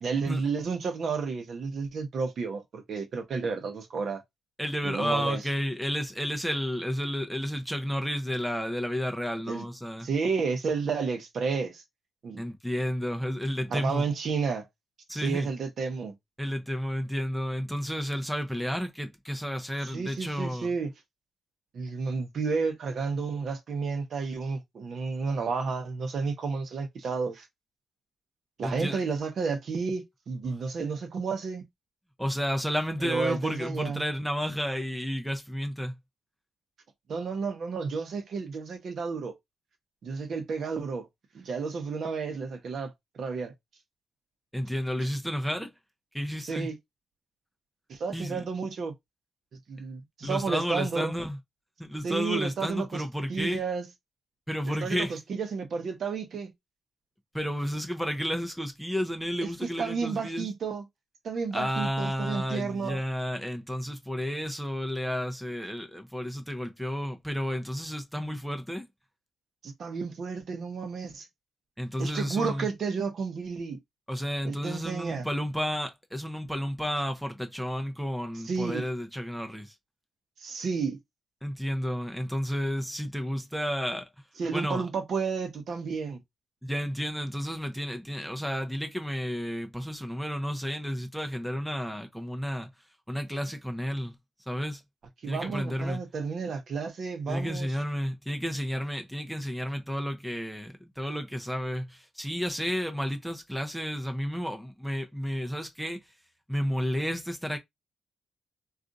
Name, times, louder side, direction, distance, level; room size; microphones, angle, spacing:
voice 1, 0.0-4.2 4.8-5.4 9.5-9.6 10.0-11.8 12.2-12.4 13.7-14.7 15.1-16.1 19.8-20.9 21.7-27.5 28.6-31.7 33.0-34.0 37.1-39.3 40.0-41.1 41.3-43.5 45.0-45.1 46.4-46.8 47.9-48.9 49.7-51.2 52.0-53.0 53.3-53.9 54.6-56.5 59.4-60.8 61.2-63.0 69.6-71.3 72.0-73.8 74.4-75.3 78.4-78.8 80.4-81.0 84.4-86.2 95.2-97.7, right 5 dB, 55° right, 0.8 m, -31 dB
voice 2, 4.6-10.1 12.4-14.0 15.1-15.5 16.4-20.7 28.6-29.0 32.2-35.9 44.5-45.7 46.1-46.7 48.1-48.4 50.2-51.4 51.8-53.6 54.5-55.1 57.3-60.5 61.5-68.9 71.8-72.7 74.1-79.7 81.4-84.1 84.5-84.8 86.6-92.7 93.1-94.2 94.5-94.8 95.3-96.0 97.3-106.0 106.5-107.6, equal, ahead, 0.5 m, -31 dB
2.5 x 2.4 x 3.9 m
cardioid pair, 135°, 0 cm